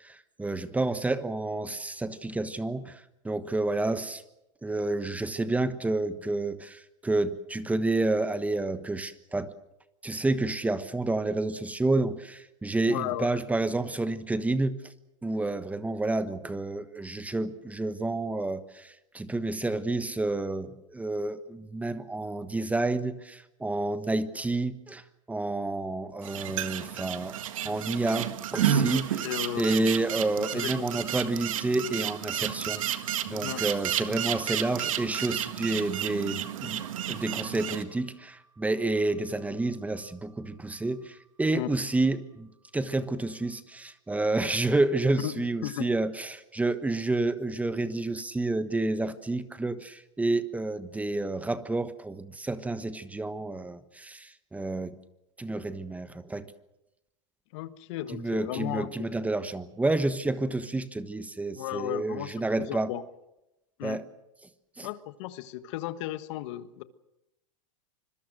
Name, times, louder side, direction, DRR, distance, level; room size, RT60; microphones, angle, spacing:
voice 1, 0.0-4.2 4.6-9.5 10.0-14.8 15.2-29.2 29.5-55.0 55.4-56.5 58.1-62.9 63.8-64.1 64.8-64.9, right 2 dB, 10° right, 13 dB, 1.3 m, -29 dB
voice 2, 12.9-13.4 28.9-29.8 30.5-31.0 33.4-33.6 41.5-41.7 45.2-45.9 57.5-59.1 61.5-63.0 63.8-64.0 64.8-66.8, left 14 dB, 60° left, 13 dB, 1.4 m, -35 dB
sound 1, 26.2-37.8, right 10 dB, 80° right, 1.8 m, -31 dB
25.5 x 22.0 x 6.5 m, 0.90 s
hypercardioid pair, 115°, 17 cm